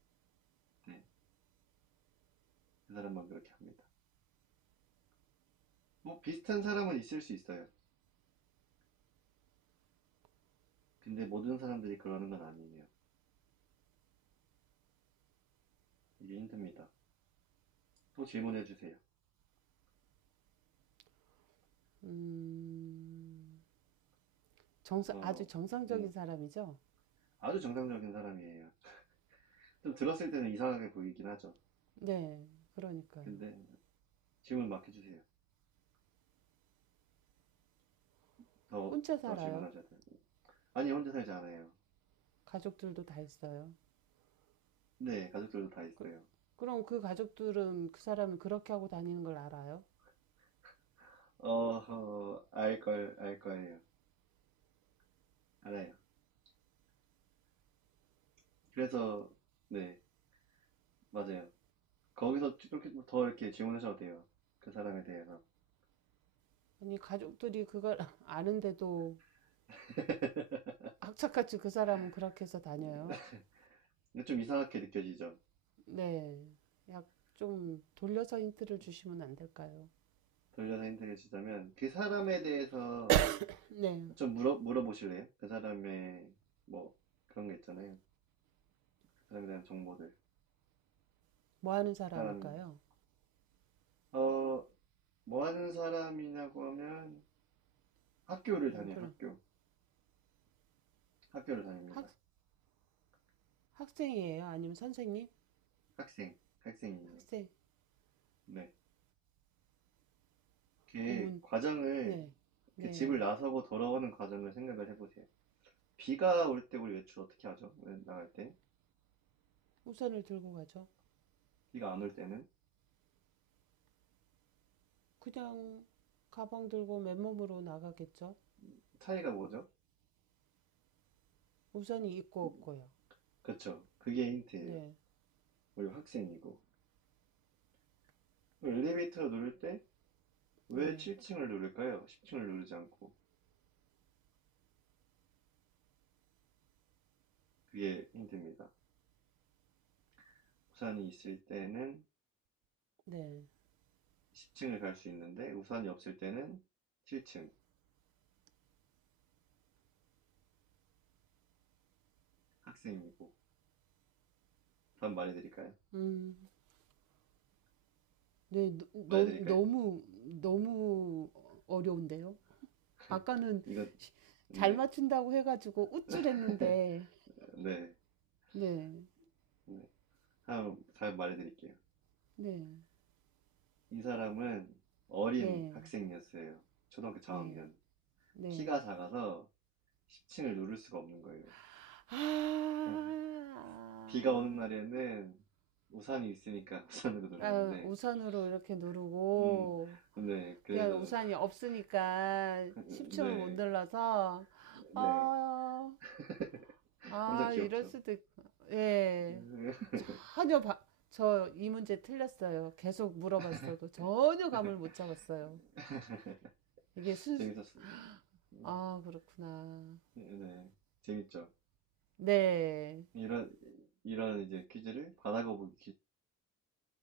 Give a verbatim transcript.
네. 그 사람만 그렇게 합니다. 뭐 비슷한 사람은 있을 수 있어요. 근데 모든 사람들이 그러는 건 아니에요. 이게 힘듭니다. 또 질문해 주세요. 음... 정상, 어, 아주 정상적인 음. 사람이죠? 아주 정상적인 사람이에요. 좀 들었을 때는 이상하게 보이긴 하죠. 네, 그러니까요. 근데 질문 막 해주세요. 더, 혼자 살아요? 더 아니, 혼자 살지 않아요. 가족들도 다 있어요? 네, 가족들도 다 있어요. 그럼 그 가족들은 그 사람이 그렇게 하고 다니는 걸 알아요? 어, 어 알 걸, 알 거예요. 알아요. 그래서, 네, 맞아요. 거기서 이렇게 더 이렇게 질문하셔도 돼요. 그 사람에 대해서. 아니, 가족들이 그걸 아는데도 악착같이 그 사람은 그렇게 해서 다녀요. 좀 이상하게 느껴지죠? 네, 약 좀 돌려서 힌트를 주시면 안 될까요? 돌려서 힌트를 주자면 그 사람에 대해서 네. 좀 물어, 물어보실래요? 그 사람의 뭐 그런 게 있잖아요. 그 사람에 대한 정보들. 뭐 하는 사람일까요? 사람, 어, 뭐 하는 사람이냐고 하면 학교를 다녀요. 그럼. 학교. 학교를 다닙니다. 학, 학생이에요? 아니면 선생님? 학생. 학생이에요. 학생. 네. 그 음, 과정을 네. 그 네. 집을 나서고 돌아오는 과정을 생각을 해보세요. 비가 올 때 우리 외출 어떻게 하죠? 나갈 때? 우산을 들고 가죠. 비가 안 올 때는? 그냥 가방 들고 맨몸으로 나가겠죠. 차이가 뭐죠? 우산이 있고 없고요. 그렇죠. 그게 힌트예요. 네. 우리 학생이고 엘리베이터를 누를 때 왜 네. 칠 층을 누를까요? 십 층을 누르지 않고. 그게 힌트입니다. 우산이 있을 때는 네. 십 층을 갈 수 있는데 우산이 없을 때는 칠 층. 학생이고. 다음 말해드릴까요? 음. 네, 너, 너무 너무 어려운데요. 아까는 이거, 잘 네. 맞춘다고 해가지고 우쭐했는데. 네. 네. 네. 한번 잘 말해드릴게요. 네. 이 사람은 어린 네. 학생이었어요. 초등학교 사 학년. 네. 키가 작아서 십 층을 누를 수가 없는 거예요. 아... 비가 오는 날에는 우산이 있으니까 우산으로 누르는데 아, 우산으로 이렇게 누르고 음, 네, 그래서 우산이 없으니까 십 층을 네. 못 눌러서 네. 아, 아 이럴 수도 있고 예 전혀 바, 저 이 문제 틀렸어요. 계속 물어봤어도 전혀 감을 못 잡았어요. 이게 수... 재밌었어요. 아 그렇구나. 네 재밌죠. 네. 이런 이런 이제 퀴즈를 바다거북이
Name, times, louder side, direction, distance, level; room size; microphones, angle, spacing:
voice 1, 2.9-3.7 6.0-7.7 11.0-12.9 16.2-16.9 18.1-19.0 25.1-25.4 25.8-26.1 27.4-29.0 29.3-31.5 33.2-33.7 34.4-35.2 38.7-38.9 39.3-39.8 40.7-41.7 45.0-46.2 50.6-53.8 55.6-56.0 58.7-59.3 59.7-60.0 61.1-61.5 62.2-64.2 64.6-65.4 69.7-70.9 71.9-72.1 72.8-73.8 74.1-75.4 80.6-83.1 84.2-86.3 86.7-86.9 87.4-88.0 89.3-90.1 92.1-92.5 94.1-94.6 95.3-97.2 98.3-99.4 101.3-102.1 106.0-106.3 106.6-107.2 108.5-108.7 110.9-112.2 112.8-115.2 116.0-118.5 121.7-122.4 128.6-129.6 132.4-132.6 133.4-134.8 135.8-136.6 138.6-139.8 140.7-143.1 147.7-148.7 150.2-150.4 150.7-152.0 154.3-156.6 157.1-157.5 162.6-163.3 165.0-165.7 169.1-169.5 173.0-173.2 173.7-173.9 174.5-174.8 176.1-176.7 177.4-177.9 178.5-178.7 179.7-179.8 180.5-181.8 183.9-184.7 185.1-186.6 186.9-187.7 188.5-189.4 190.1-191.5 192.9-193.4 194.1-195.4 195.9-197.9 198.3-198.4 199.4-199.7 200.2-201.3 202.8-203.6 204.8-205.3 206.0-206.7 207.0-207.9 209.3-210.2 213.4-213.7 214.0-214.1 214.8-215.3 215.7-216.5 217.0-217.7 218.5-218.7 220.2-220.7 221.0-221.5 223.1-225.9, right 6 dB, 65° right, 1.7 m, -40 dB
voice 2, 22.0-23.6 24.8-26.8 32.0-33.4 38.9-39.7 42.5-43.7 46.6-49.8 66.8-69.2 71.0-73.2 75.9-76.5 76.9-77.0 77.4-79.9 83.1-84.1 91.6-92.8 98.7-99.1 101.9-102.1 103.8-105.3 107.3-107.5 111.1-111.4 112.0-112.2 112.8-113.2 119.9-120.9 125.3-125.9 126.3-128.3 131.7-132.9 134.6-134.9 140.7-141.1 153.1-153.5 165.9-166.5 168.5-172.4 173.1-174.1 174.5-177.1 178.5-179.1 182.4-182.8 185.4-185.8 187.3-187.6 188.4-188.8 191.5-194.8 197.4-200.0 200.7-206.0 207.1-208.2 208.6-209.5 210.0-210.8 211.1-215.6 217.0-217.5 217.8-218.2 218.6-220.0 222.2-223.1, right 12 dB, 90° right, 0.7 m, -37 dB
8.8 x 3.8 x 3.4 m
cardioid pair, 90°, 30 cm